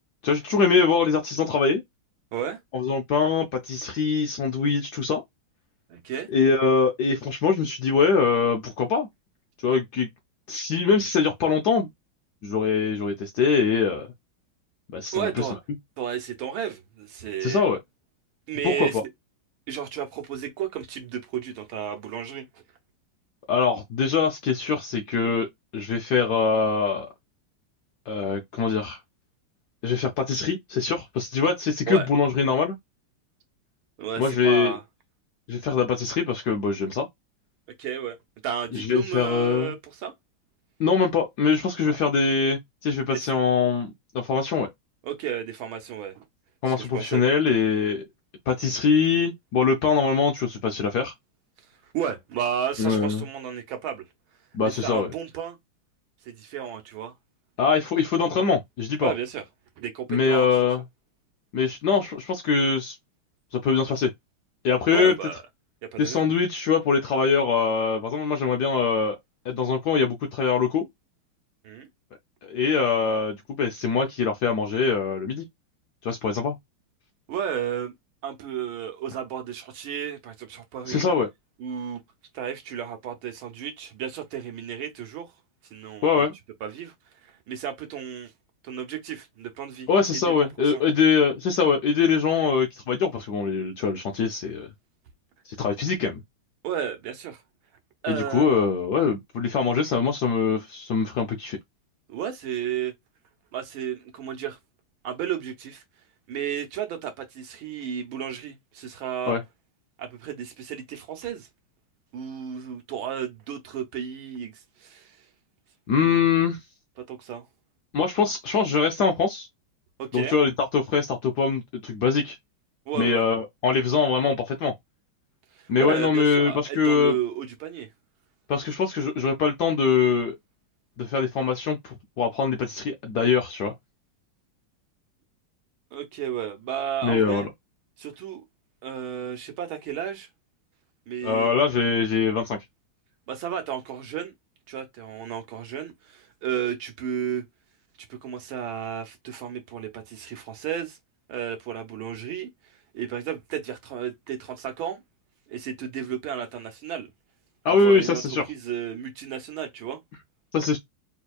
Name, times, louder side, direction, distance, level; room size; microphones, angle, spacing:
voice 1, 0.2-1.8 2.7-5.2 6.3-9.1 9.6-10.1 10.5-11.9 12.4-14.1 14.9-15.4 17.4-17.8 18.6-19.0 23.5-27.1 28.1-29.0 29.8-32.7 34.2-34.8 35.5-37.1 38.7-39.7 40.8-44.7 46.6-48.0 48.5-51.1 52.8-53.2 54.5-55.1 57.6-59.1 60.1-60.8 61.5-62.9 63.5-64.1 64.6-65.2 66.0-69.2 69.4-70.9 72.4-75.4 76.0-76.5 80.9-81.3 86.0-86.3 89.9-94.7 95.6-96.2 98.1-101.6 109.3-109.4 115.9-116.6 117.9-119.5 120.1-122.4 122.9-124.7 125.7-127.1 128.5-130.4 131.0-133.7 137.0-137.5 141.2-142.6 157.6-158.4 160.5-160.8, left 5 dB, 70° left, 1.0 m, -23 dB
voice 2, 5.9-6.3 15.1-15.6 16.0-17.7 18.5-19.0 19.7-22.6 31.9-32.1 34.0-34.8 37.8-38.2 38.4-40.1 41.9-42.0 45.0-46.2 46.7-47.2 51.8-54.0 54.6-55.6 56.2-57.1 59.0-59.4 59.8-60.5 64.9-65.4 65.8-66.3 71.6-71.9 77.3-77.9 78.2-81.1 81.6-82.0 82.3-85.3 85.7-86.2 86.6-86.9 87.2-88.3 88.6-90.8 96.6-97.4 98.0-98.5 102.1-102.9 103.5-104.6 105.0-105.8 106.3-109.3 110.0-111.5 112.1-115.2 116.0-116.2 117.1-117.5 120.0-120.3 122.9-123.2 125.5-127.9 135.9-137.5 138.0-138.4 138.8-140.3 141.1-141.5 143.3-144.3 144.7-147.4 148.1-151.0 151.3-152.5 152.9-155.0 155.5-157.1 157.7-160.0, right 9 dB, 75° right, 1.7 m, -32 dB
4.3 x 2.7 x 2.3 m
omnidirectional pair, 2.3 m